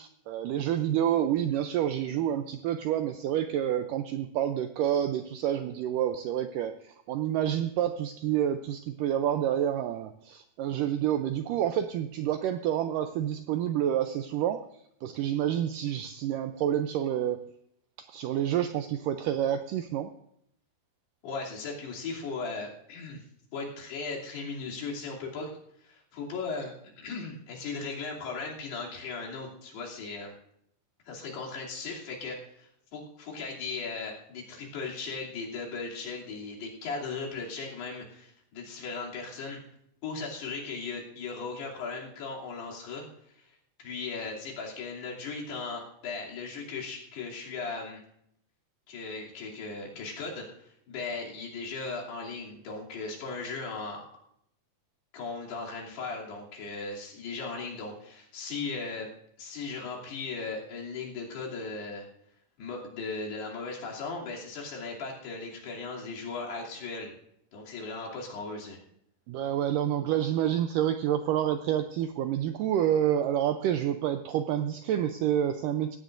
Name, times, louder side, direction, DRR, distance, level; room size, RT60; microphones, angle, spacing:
voice 1, 0.0-14.7 15.0-17.5 18.0-20.1 69.3-76.0, right 10 dB, 85° right, 8 dB, 1.9 m, -28 dB
voice 2, 21.2-23.2 23.5-25.5 25.8-30.3 31.1-39.6 40.0-43.1 43.4-43.5 43.8-48.0 48.9-50.5 50.9-54.0 55.1-59.1 59.4-62.1 62.6-67.1 67.5-68.8, left 4 dB, 90° left, -3 dB, 4.9 m, -37 dB
19.0 x 15.5 x 2.6 m, 0.72 s
omnidirectional pair, 4.5 m